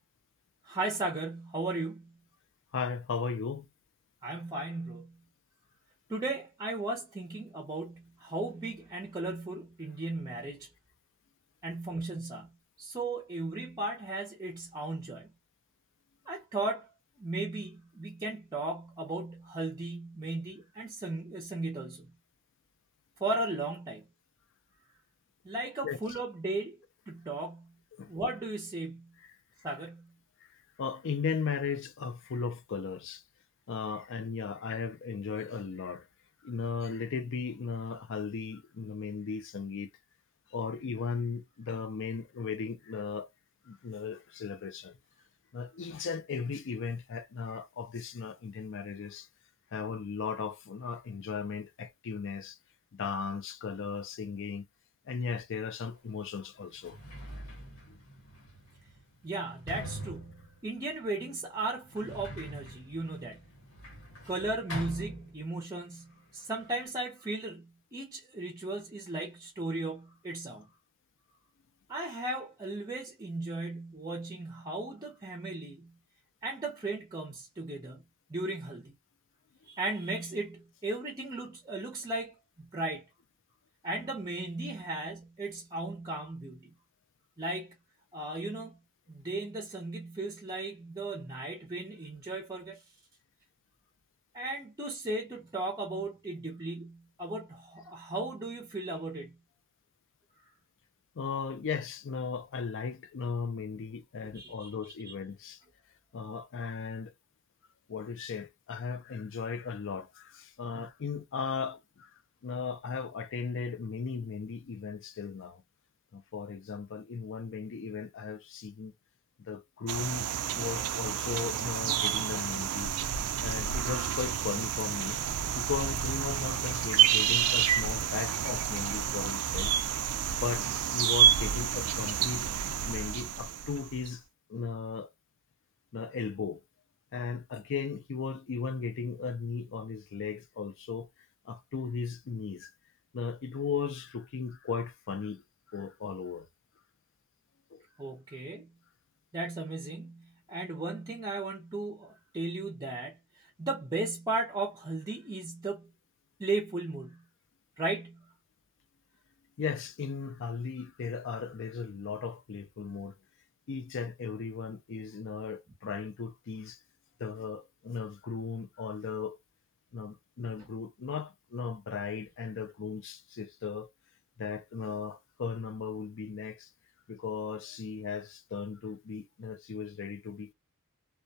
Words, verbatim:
Hi Sagar, how are you? Hi, how are you? I'm fine, bro. Today I was thinking about how big and colorful Indian marriage and functions are. So every part has its own joy. I thought maybe we can talk about Haldi, Mehndi, and Sang- Sangeet also for a long time, like a full Yes. of day to talk. What do you say, Sagar? Uh, Indian marriage are full of colors, uh, and yeah, I have enjoyed a lot. You know, let it be you know, haldi, you know, mehndi, sangeet, or even the main wedding uh, uh, celebration. Uh, each and every event ha- uh, of this uh, Indian marriages have a lot of uh, enjoyment, activeness, dance, color, singing, and yes, there are some emotions also. Yeah, that's true. Indian weddings are full of energy, you know that. Color, music, emotions. Sometimes I feel each rituals is like story of its own. I have always enjoyed watching how the family and the friend comes together during Haldi and makes it everything looks uh, looks like bright, and the Mehndi has its own calm beauty. Like uh, you know, then the Sangeet feels like the night when enjoy forget. And to say to talk about it deeply, about h- how do you feel about it? Uh, yes, no, I liked no Mindy and all those events, uh, and what you say, I have enjoyed a lot. Uh, in uh, no, I have attended many Mendi events till now. Uh, for example, in one Mendi event, I have seen the groom was also uh, getting the Mendi, and it was quite funny for me because he was not just get- getting a small patch of Mendi for his head, but he was getting a complete Mendi up to his uh, uh, elbow. And again, he was even getting a knee on his legs also up to his knees. Now, it was looking quite funny o- all over. Okay, that's amazing. And one thing I want to tell you that the best part of Haldi is the playful mood, right? Yes, in Haldi there are there's a lot of playful mode. Each and everyone is you know, trying to tease the you know, groom or the no, no groom, not no bride and the groom's sister that no, her number will be next because she has turned to be no, she was ready to be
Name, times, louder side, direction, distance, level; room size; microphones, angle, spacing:
voice 1, 0.6-2.2 4.2-5.2 6.1-10.7 11.6-12.5 12.8-15.3 16.3-16.9 17.2-22.1 23.2-24.1 25.4-26.8 27.1-27.7 28.1-29.1 29.6-30.1 59.2-63.4 64.3-70.7 71.9-76.0 76.4-78.0 78.3-78.9 79.7-83.1 83.8-86.7 87.4-87.8 88.1-88.8 89.1-92.8 94.3-99.4 104.2-104.7 105.0-105.1 148.0-148.7 149.3-155.9 156.4-157.2 157.8-158.3, right 2 dB, 20° right, 0.5 m, -36 dB
voice 2, 2.7-3.7 25.8-26.0 27.9-28.1 30.8-33.2 33.7-36.1 36.4-39.9 40.5-43.3 43.6-45.0 45.5-49.3 49.7-52.6 52.9-54.6 55.1-57.0 57.9-58.0 101.2-105.6 106.1-107.1 107.9-115.6 116.1-118.9 119.4-120.3 120.5-123.1 123.4-125.2 125.6-129.7 130.3-132.5 132.8-134.2 134.5-135.1 135.9-136.6 137.1-141.1 141.4-142.7 143.1-145.4 145.7-146.5 147.7-147.8 159.6-163.1 163.7-166.8 167.2-169.4 169.9-173.9 174.4-176.7 177.1-180.5, left 5 dB, 60° left, 0.4 m, -36 dB
Sliding door, 55.9-56.0 56.6-65.8 66.1-66.9, equal, 90° left, 1.3 m, -45 dB
Redwing Blackbirds, 119.9-134.1, right 10 dB, 90° right, 0.4 m, -29 dB
2.2 x 2.2 x 2.6 m
head